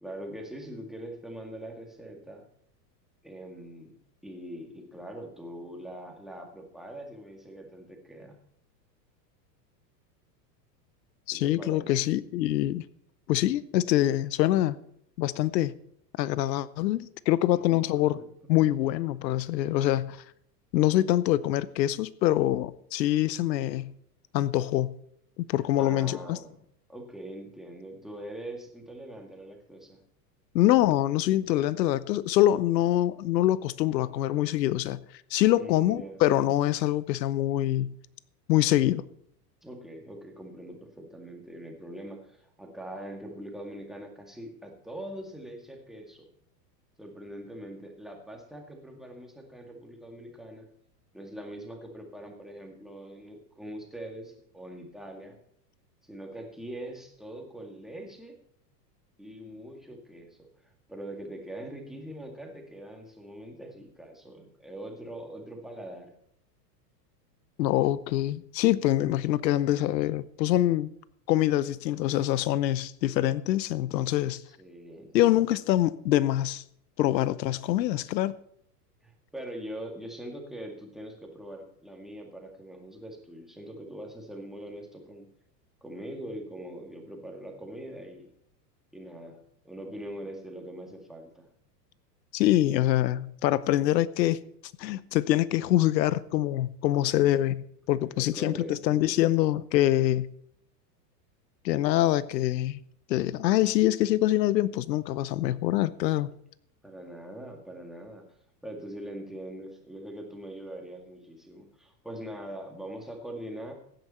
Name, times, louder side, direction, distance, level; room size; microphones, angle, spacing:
voice 1, 0.0-2.4 3.2-3.9 4.2-8.4 11.3-12.0 17.4-18.3 25.8-26.6 26.9-30.0 35.5-36.2 39.6-46.3 47.0-50.7 51.1-55.4 56.0-58.4 59.2-66.1 74.6-75.2 79.0-85.3 85.8-88.3 88.9-91.5 97.1-97.4 98.2-99.0 106.8-108.2 108.6-113.7, right 1 dB, ahead, 2.0 m, -42 dB
voice 2, 11.3-12.8 13.3-14.8 15.2-15.8 16.2-18.2 18.5-20.2 20.7-23.9 24.3-25.0 25.5-26.4 30.5-35.0 35.3-37.9 38.5-39.0 67.6-70.9 71.3-74.4 75.1-76.6 77.0-78.4 92.3-94.4 94.8-97.5 97.9-100.3 101.6-102.8 103.1-106.3, left 14 dB, 85° left, 0.8 m, -25 dB
15.5 x 9.4 x 4.3 m
supercardioid pair, 135°, 49 cm